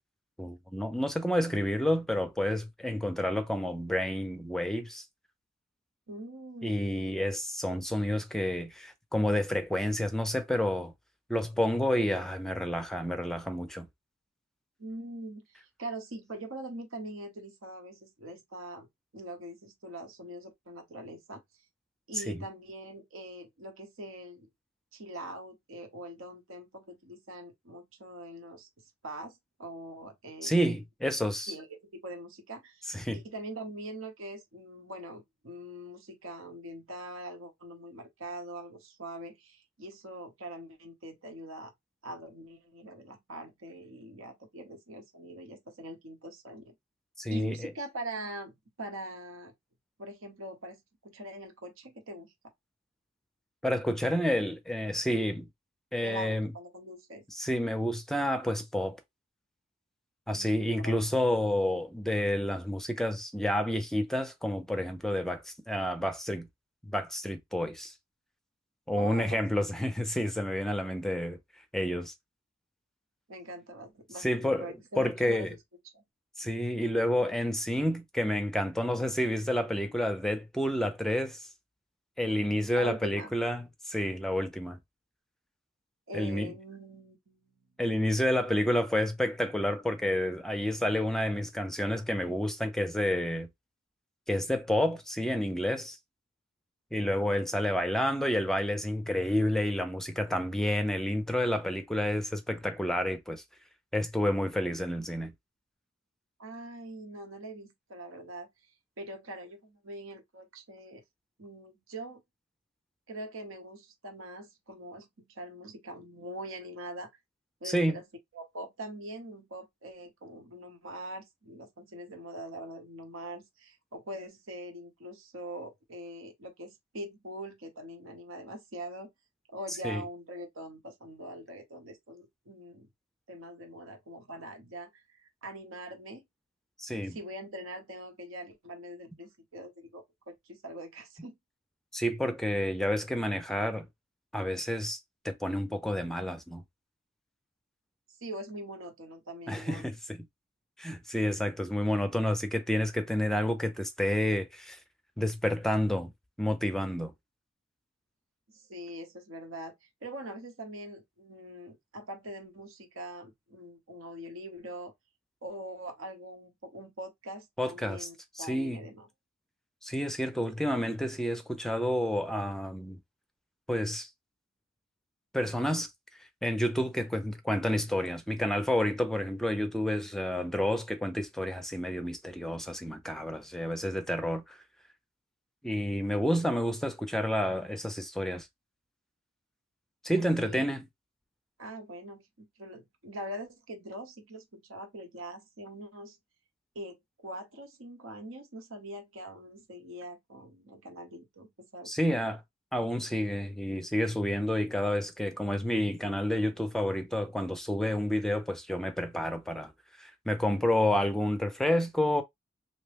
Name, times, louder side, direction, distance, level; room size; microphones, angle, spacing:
voice 1, 0.4-5.0 6.6-10.9 11.3-13.9 22.1-22.4 30.4-31.5 32.9-33.2 47.2-47.7 53.6-55.5 55.9-56.5 57.3-59.0 60.3-66.5 66.8-67.9 68.9-71.4 71.7-72.1 74.2-75.6 76.4-81.4 82.2-84.8 86.1-86.5 87.8-93.5 94.3-96.0 96.9-103.4 103.9-105.3 117.6-118.0 129.8-130.0 136.8-137.2 141.9-143.9 144.3-145.0 145.2-146.6 149.5-150.0 150.8-154.8 155.2-156.1 156.4-157.1 167.6-168.1 168.4-168.8 169.8-173.0 173.7-174.1 175.3-175.9 176.4-184.6 185.6-188.5 190.0-190.9 201.9-202.4 202.7-209.7 210.0-212.2, left 1 dB, ahead, 0.4 m, -29 dB
voice 2, 6.1-7.1 14.8-18.9 19.1-21.4 22.1-24.5 24.9-28.7 29.0-30.7 31.5-41.7 42.0-46.7 47.3-49.5 50.0-52.3 56.0-57.2 60.3-61.0 69.0-69.4 73.3-75.5 75.9-76.0 82.8-83.3 86.1-87.8 106.4-108.5 109.0-111.0 111.4-112.2 113.1-117.1 117.6-118.0 118.3-129.1 129.5-132.9 133.3-136.2 136.9-141.3 148.2-149.9 158.5-164.9 165.4-169.1 190.1-190.6 191.6-196.2 196.7-202.3, right 1 dB, 90° right, 1.0 m, -43 dB
2.9 x 2.0 x 3.3 m
head